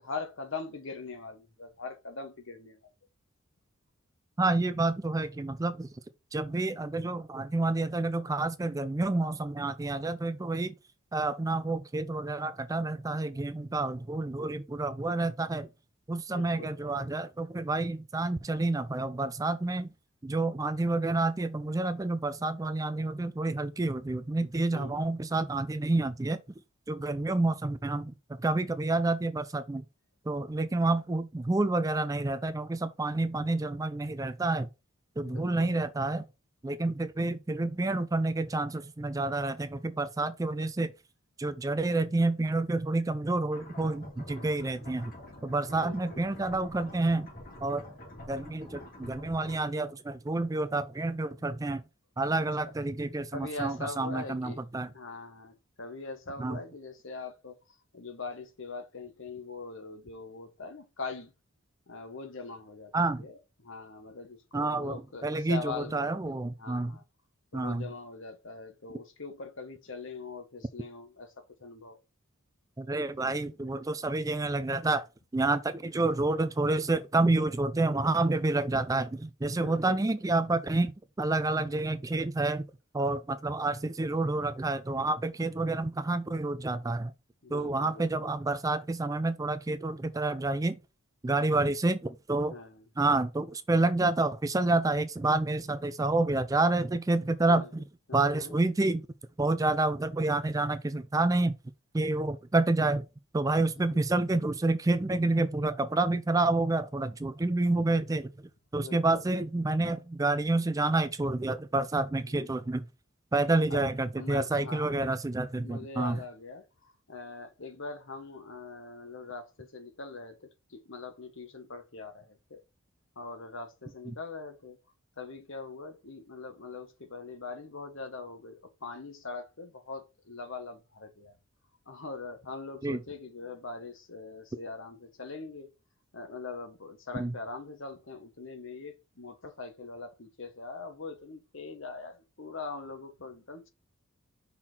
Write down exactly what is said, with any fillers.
हर कदम पे गिरने वाले, हर कदम पे गिरने वाले। हाँ ये बात तो है कि मतलब जब भी अगर जो आंधी वांधी आता है, अगर जो खासकर गर्मियों के मौसम में आंधी आ जाए, तो एक तो वही अ, अपना वो खेत वगैरह कटा रहता है गेहूं का, और धूल धूल ही पूरा हुआ रहता है। उस समय अगर जो आ जाए तो फिर भाई इंसान चल ही ना पाए। और बरसात में जो आंधी वगैरह आती है, तो मुझे लगता है जो बरसात वाली आंधी होती है थोड़ी हल्की होती है, उतनी तेज हवाओं के साथ आंधी नहीं आती है जो गर्मियों के मौसम में हम कभी कभी आ जाती है बरसात में। तो लेकिन वहाँ पू- धूल वगैरह नहीं रहता है, क्योंकि सब पानी पानी जलमग्न नहीं रहता है, तो धूल नहीं रहता है। लेकिन फिर भी फिर भी पेड़ उखड़ने के चांसेस उसमें ज्यादा रहते हैं, क्योंकि बरसात की वजह से जो जड़ें रहती हैं पेड़ों की वो थोड़ी कमजोर हो हो गई रहती हैं। तो बरसात में पेड़ ज्यादा उखड़ते हैं। और गर्मी जो गर्मी वाली आंधी आती है उसमें धूल भी होता है, पेड़ भी उखड़ते हैं, अलग अलग तरीके के कभी समस्याओं का ऐसा हुआ सामना है करना कि, पड़ता है। हाँ, कभी ऐसा हुआ हाँ है कि जैसे आप जो बारिश के बाद कहीं कहीं वो जो वो होता है ना काई, आ, वो जमा हो जाती हाँ है। हाँ, मतलब जिसको हाँ, हम वो लोग एलगी जो शैवाल होता है बोलते वो। हैं। हाँ हाँ हाँ, तो वो हाँ। जमा हो जाता है, तो उसके ऊपर कभी चले हों और फिसले हों, ऐसा कुछ अनुभव? अरे भाई वो तो सभी जगह लग जाता है, यहाँ तक कि जो रोड थोड़े से कम यूज होते हैं वहां पे भी लग जाता है। जैसे होता नहीं है कि आपका कहीं अलग अलग जगह खेत है, और मतलब आरसीसी रोड हो रखा है, तो वहां पे खेत वगैरह में कहाँ कोई रोड जाता है। तो जी। वहां पे जब आप बरसात के समय में थोड़ा खेत वोट की तरफ जाइए गाड़ी वाड़ी से, तो हाँ। हाँ तो उस पे लग जाता है, फिसल जाता है। एक से बार मेरे साथ ऐसा हो गया, जा रहे थे खेत की तरफ, बारिश अच्छा। हुई थी बहुत ज्यादा, उधर कोई आने जाना किसी का था नहीं कि वो कट जाए। तो भाई उस पे फिसल के दूसरे खेत में गिर के पूरा कपड़ा भी खराब हो गया, थोड़ा चोटिल भी हो गए थे। तो उसके बाद से मैंने गाड़ियों से जाना ही छोड़ दिया था बरसात में, खेत वोत में पैदल ही हाँ जाया करते थे, या साइकिल हाँ, वगैरह से जाते थे। मुझे याद हाँ आ गया। अ, एक बार हम अ, मतलब रास्ते से निकल रहे थे, टी- मतलब अपनी ट्यूशन पढ़ के आ रहे थे, और रास्ते से निकल रहे थे। तभी क्या हुआ कि मतलब मतलब उसके पहले बारिश बहुत ज़्यादा हो गई और पानी सड़क पे बहुत लबालब भर गया। और हम लोग जी। सोचे कि जो है बारिश अ, से आराम से चलेंगे, अ, मतलब अब सड़क हम्म, पे आराम से चलते हैं। उतने में एक मोटरसाइकिल वाला पीछे से आया, वो इतनी तेज आया कि पूरा हम लोगों को एकदम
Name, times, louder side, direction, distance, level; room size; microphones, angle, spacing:
voice 1, 0.0-2.8 13.6-13.7 16.3-16.7 24.7-25.1 35.2-35.8 45.8-46.2 51.4-51.5 53.3-61.3 61.9-67.0 67.5-72.0 79.5-80.0 87.4-88.4 91.3-91.7 92.5-92.9 97.5-97.7 98.1-98.6 103.8-104.0 108.8-109.3 112.2-112.4 113.7-113.8 114.2-115.1 115.6-122.6 123.2-124.8 125.2-131.4 131.9-135.7 136.1-143.7, left 4 dB, 60° left, 1.2 m, -42 dB
voice 2, 4.4-5.9 6.3-10.7 11.1-15.7 16.1-19.9 20.2-26.4 26.9-28.1 28.4-29.8 30.3-34.7 35.2-36.3 36.6-40.9 41.4-45.1 45.4-47.3 47.6-47.8 48.3-51.8 52.2-54.9 56.4-56.6 62.9-63.3 64.5-66.9 67.5-67.8 72.8-75.0 75.3-82.7 82.9-87.1 87.5-90.8 91.2-92.5 93.0-97.8 98.1-99.1 99.4-101.6 101.9-103.1 103.3-108.3 108.7-112.9 113.3-116.2 132.8-133.0 137.1-137.3, right 2 dB, 15° right, 0.3 m, -29 dB
sound 1, 43.5-49.6, left 1 dB, 40° left, 2.5 m, -47 dB
5.7 x 4.2 x 4.4 m
head